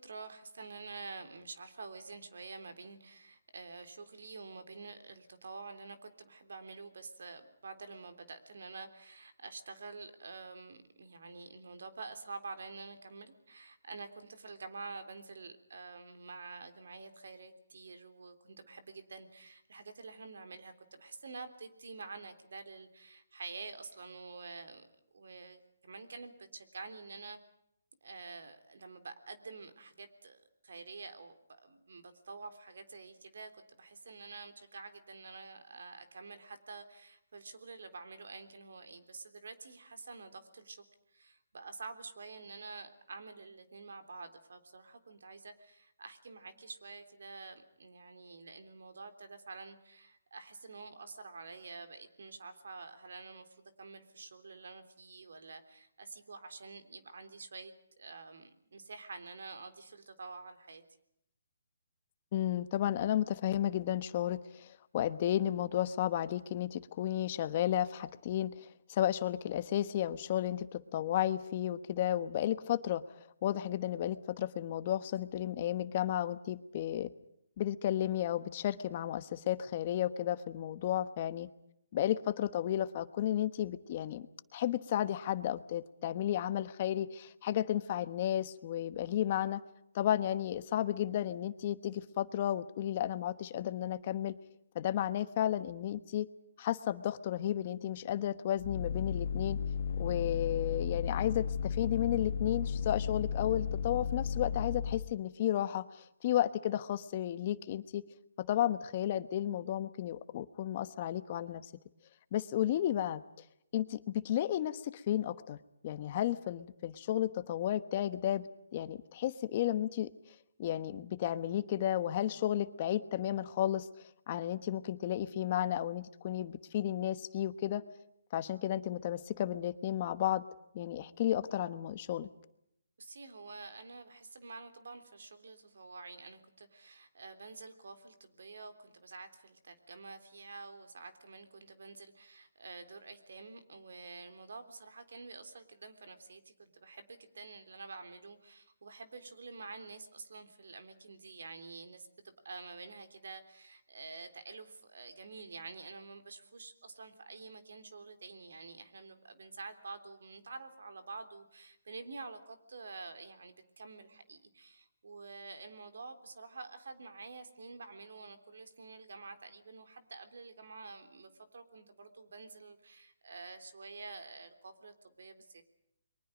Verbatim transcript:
فترة حاسة ان انا مش عارفة اوازن شوية ما بين آه، شغلي وما بين التطوع اللي انا كنت بحب اعمله. بس بعد لما بدأت ان انا اشتغل آم، يعني الموضوع بقى صعب عليا ان انا اكمل. انا كنت في الجامعة بنزل آم، مع جمعيات خيرية كتير، وكنت بحب جدا الحاجات اللي احنا بنعملها. كنت بحس انها بتدي معنى كده للحياة اصلا و... وكمان كانت بتشجعني ان انا آآ لمّا باقدّم حاجات خيرية أو ب باتطوّع في حاجات زي كده، كنت باحس إن أنا متشجّعة جدًا إن أنا أ أكمّل حتى في الشغل اللي باعمله أيًا كان هو إيه. بس دلوقتي حاسة إن ضغط الشغل بقى صعب شوية إن أنا أعمل الاتنين مع بعض. فبصراحة كنت عايزة أحكي معاكِ شوية كده، يعني لإن الموضوع ابتدى فعلًا أحس إن هو مأثّر عليَّ. بقيت مش عارفة هل أنا المفروض أكمّل في الشغل اللي أنا فيه والّا أسيبه عشان يبقى عندي شوية آمم، مساحة إن أنا أضيف التطوع على حياتي. إمم، طبعًا أنا متفهمة جدًا شعورِك، وقد إيه إن الموضوع صعب عليكِ إن أنتِ تكوني شغالة في حاجتين، سواء شغلِك الأساسي أو الشغل اللي أنتِ بتتطوعي فيه وكده، وبقى لِك فترة، واضح جدًا إن بقى لِك فترة في الموضوع، خصوصًا أنتِ بتقولي من أيام الجامعة وأنتِ ب بتتكلمي أو بتشاركي مع مؤسسات خيرية وكده في الموضوع، فيعني بقى لِك فترة طويلة، فكون إن أنتِ بت يعني تحبي تساعدي حد أو ت تعملي عمل خيري، حاجة تنفع الناس ويبقى ليه معنى، طبعًا يعني صعب جدًا إن أنتِ تيجي في فترة وتقولي لأ أنا ما عُدتش قادرة إن أنا أكمّل، فده معناه فعلًا إن أنتِ حاسة بضغط رهيب إن أنتِ مش قادرة توازني ما بين الاتنين، ويعني عايزة تستفيدي من الاتنين سواء شغلِك أو التطوع، وفي نفس الوقت عايزة تحسي إن في راحة، في وقت كده خاص ليكِ أنتِ، فطبعًا متخيلة قد إيه الموضوع ممكن يبقى يكون مأثّر عليكِ وعلى نفسيتِك. بس قولي لي بقى أنتِ بتلاقي نفسِك فين أكتر؟ يعني هل في ال في الشغل التطوعي بتاعِك ده بت يعني بتحسي بإيه لمّا أنتِ يعني بتعمليه كده، وهل شغلِك بعيد تمامًا خالص عن إن أنتِ ممكن تلاقي فيه معنى أو إن أنتِ تكوني بتفيدي الناس فيه وكده، فعشان كده أنتِ متمسكة بالاتنين مع بعض؟ يعني احكي لي أكتر عن الم شغلِك. بُصّي، هو أنا باحس بمعنى طبعًا في الشغل التطوعي. أنا كنت آآ بانزل قوافل طبية، وكنت باساعد في الترجمة فيها، وساعات كمان كنت بانزل آآ دور أيتام. والموضوع بصراحة كان بيأثّر جدًا في نفسيتي. كنت باحب جدًا اللي أنا باعمله، وباحب الشغل مع الناس أصلًا في الأماكن دي. يعني الناس بتبقى ما بينها كده آآ تآلُف آه، جميل. يعني أنا ما باشوفوش أصلًا في أي مكان شغل تاني. يعني إحنا بنبقى بنساعد بعض وبنتعرّف على بعض وبنبني علاقات يعني بتكمّل حقيقي. والموضوع بصراحة أخد معايا سنين باعمله، أنا كل سنين الجامعة تقريبًا، وحتى قبل الجامعة بفترة كنت برضه بانزل آآ شوية القوافل الطبية بالذات.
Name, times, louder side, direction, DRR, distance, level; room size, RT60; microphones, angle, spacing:
voice 1, 0.0-24.9 25.1-27.4 28.0-40.8 41.1-60.8 133.0-175.6, right 4 dB, 75° right, 8 dB, 3.5 m, -48 dB
voice 2, 62.3-64.7 64.9-73.0 73.4-77.1 77.6-81.5 81.9-84.3 84.5-89.6 89.9-94.4 94.7-96.3 96.6-99.6 100.0-108.0 108.4-111.6 112.3-113.2 113.7-115.6 115.8-118.5 118.7-120.1 120.6-123.9 124.3-127.8 128.3-130.4 130.7-132.3, left 11 dB, 35° left, 13 dB, 1.1 m, -33 dB
sound 1, 98.6-105.2, left 7 dB, 65° left, 0.9 m, -34 dB
30.0 x 23.0 x 5.2 m, 0.76 s
hypercardioid pair, 160°, 0 cm